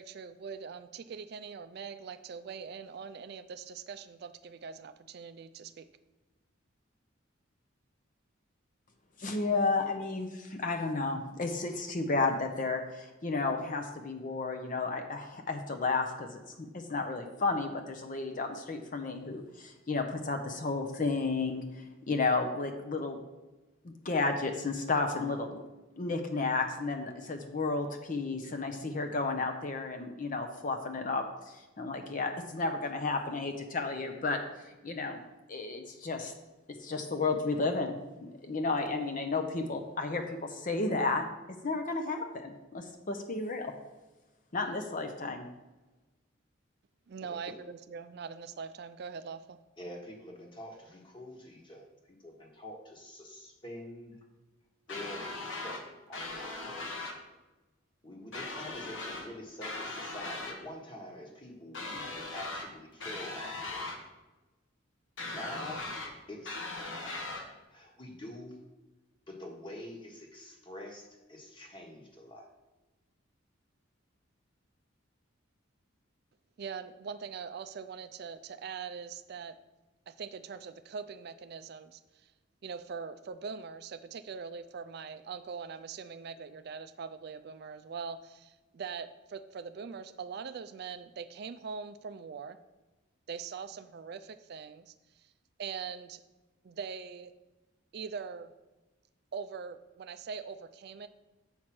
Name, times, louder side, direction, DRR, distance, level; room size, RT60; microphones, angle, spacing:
voice 1, 0.0-5.9 47.1-49.6 76.6-79.6 80.1-82.3 82.6-92.6 93.3-95.3 95.6-96.2 96.6-97.3 97.9-98.5 99.3-101.1, right 6 dB, 50° right, 12 dB, 0.3 m, -42 dB
voice 2, 9.2-23.2 23.8-25.6 26.0-34.4 34.8-35.2 35.5-36.3 36.8-43.7 44.5-45.5, left 3 dB, 40° left, 5 dB, 0.6 m, -32 dB
voice 3, 49.8-51.8 52.2-54.2 54.9-55.8 56.1-56.9 58.0-63.8 65.3-65.8 66.3-66.6 67.0-68.6 69.3-72.5, left 1 dB, 25° left, 1 dB, 1.2 m, -46 dB
sound 1, 54.9-55.8 56.1-57.2 58.3-59.3 59.6-60.6 61.7-62.7 63.0-64.0 65.2-66.1 66.5-67.4, left 2 dB, 65° left, 1.2 m, -39 dB
7.2 x 4.7 x 5.9 m, 1.1 s
head